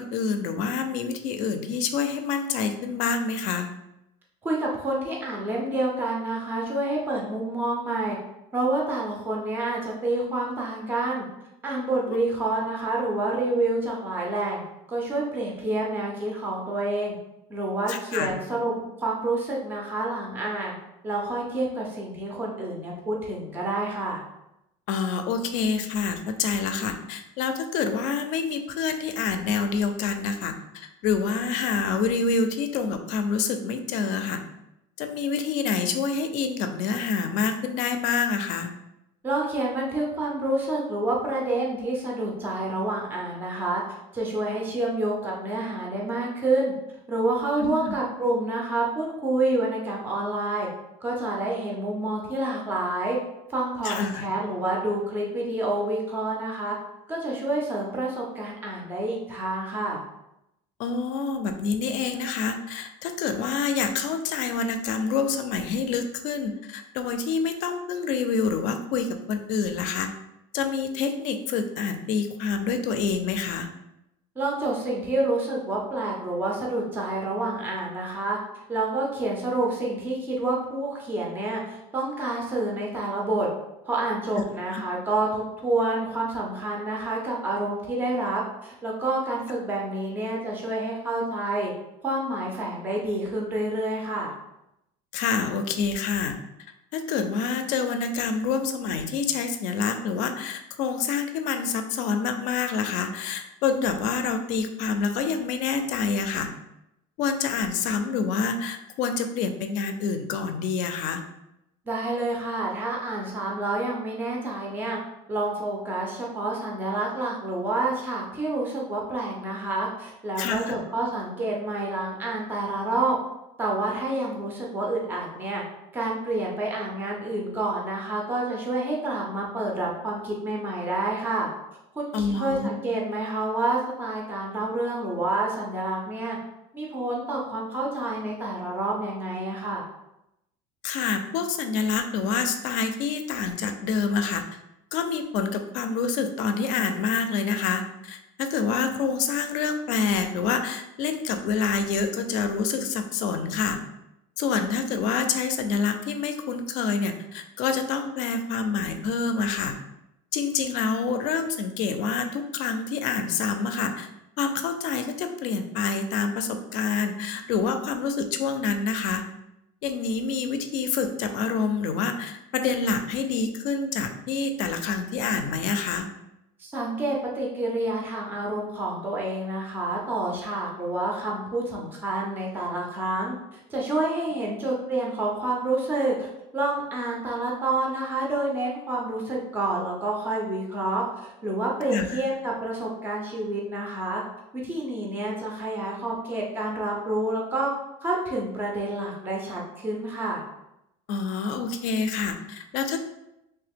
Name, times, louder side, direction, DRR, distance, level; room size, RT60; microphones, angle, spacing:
voice 1, 0.0-3.7 12.1-12.2 17.9-18.3 24.9-34.4 35.0-38.7 47.6-47.9 53.8-54.3 60.8-70.1 70.5-73.7 84.3-84.4 84.7-84.8 95.1-96.4 96.9-106.5 107.2-111.2 120.4-120.8 132.1-132.7 140.8-144.4 144.9-153.8 154.4-159.8 160.3-164.1 164.4-169.2 169.8-176.1 191.9-192.2 201.1-203.0, left 5 dB, 55° left, 7 dB, 0.4 m, -27 dB
voice 2, 4.4-8.2 8.5-11.2 11.6-14.6 14.9-17.1 17.5-20.7 21.0-24.2 39.2-43.8 44.1-46.7 47.1-50.7 51.0-53.2 53.5-56.8 57.1-60.0 74.4-78.4 78.7-83.5 83.8-91.7 92.0-94.3 111.9-115.0 115.3-123.2 123.6-125.6 125.9-131.5 131.9-136.4 136.7-139.8 176.6-186.3 186.5-194.2 194.5-197.7 198.0-200.4, right 2 dB, 15° right, -2 dB, 0.5 m, -28 dB
3.1 x 2.8 x 3.4 m, 0.86 s
cardioid pair, 170°, 15 cm